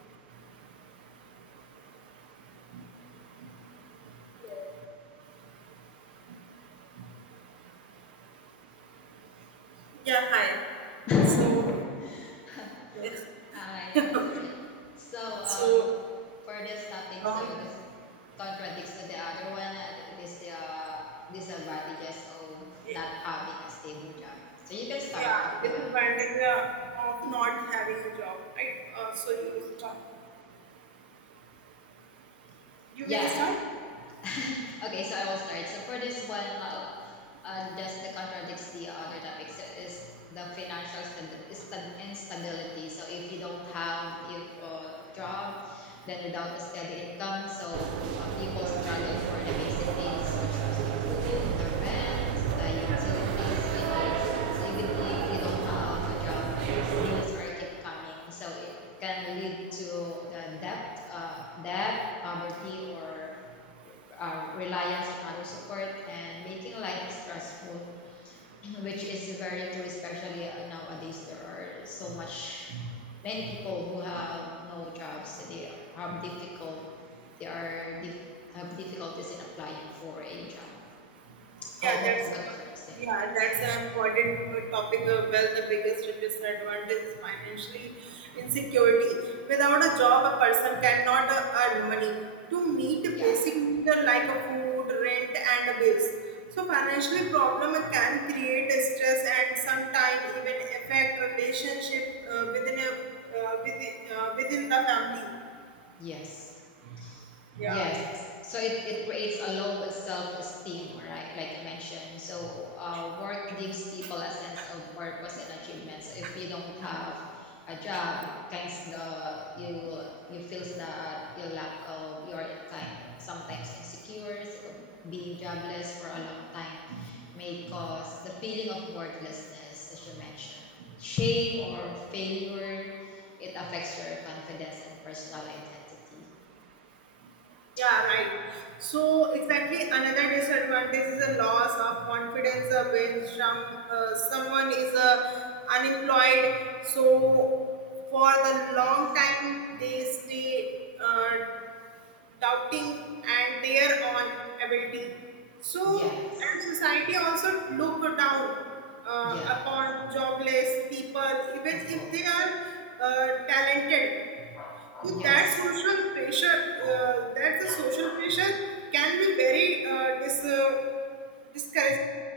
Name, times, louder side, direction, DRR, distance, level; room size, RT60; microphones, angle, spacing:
voice 1, 10.0-10.6 11.4-11.6 12.9-13.2 13.9-14.3 15.6-15.8 17.2-17.5 22.8-23.0 25.2-26.7 27.0-30.0 33.0-33.5 72.7-72.8 81.8-82.2 83.0-89.2 89.5-92.1 92.5-96.0 96.6-103.0 103.3-105.3 107.6-107.8 116.2-116.3 126.9-127.0 127.7-127.8 137.8-138.3 138.8-145.2 145.7-146.5 146.9-147.5 148.1-150.6 151.0-151.4 152.4-154.3 154.6-155.0 155.6-156.1 156.4-158.5 159.0-162.5 163.0-164.1 165.0-168.5 168.9-170.8 171.5-172.0, right 5 dB, 85° right, 4 dB, 1.3 m, -27 dB
voice 2, 11.1-11.7 12.0-13.2 13.5-14.5 15.0-15.9 16.4-17.7 18.4-21.0 21.3-24.4 24.7-25.3 25.6-25.8 33.0-33.4 34.0-37.2 37.4-40.0 40.3-47.9 48.1-58.7 59.0-60.8 61.0-61.9 62.2-63.3 64.1-72.7 73.2-76.8 77.4-78.1 78.5-80.8 81.6-83.0 83.4-83.5 93.2-93.4 106.0-106.5 107.0-107.3 107.6-130.6 131.0-135.8 136.1-136.3 148.8-148.9 155.8-156.2 159.2-159.5 161.7-162.1 164.5-165.6 166.8-166.9 167.6-168.2, left 3 dB, 30° left, -2 dB, 1.4 m, -37 dB
sound 1, 47.7-57.2, right 7 dB, 65° right, 1.0 m, -30 dB
15.0 x 12.0 x 3.3 m, 2.1 s
supercardioid pair, 150°, 5 cm